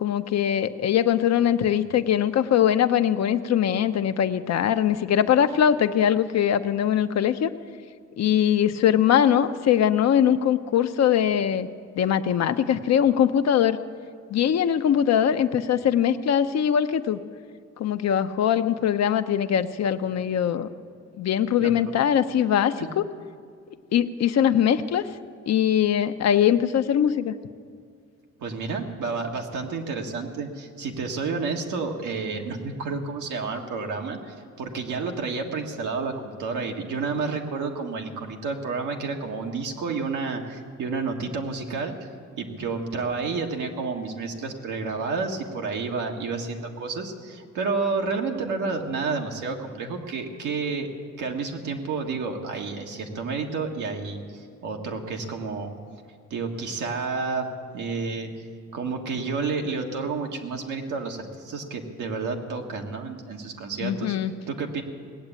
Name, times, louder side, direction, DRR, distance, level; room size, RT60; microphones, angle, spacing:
voice 1, 0.0-7.5 8.2-11.7 12.0-13.8 14.3-17.2 17.8-20.7 21.2-23.0 23.9-25.1 25.5-27.4 63.8-64.3, left 9 dB, 60° left, 9 dB, 0.7 m, -22 dB
voice 2, 28.4-42.0 42.4-50.9 51.2-54.2 54.6-55.7 56.3-57.5 57.7-58.3 58.7-64.8, right 4 dB, 85° right, 2 dB, 1.7 m, -30 dB
18.5 x 8.1 x 8.8 m, 2.1 s
cardioid pair, 90°, 30 cm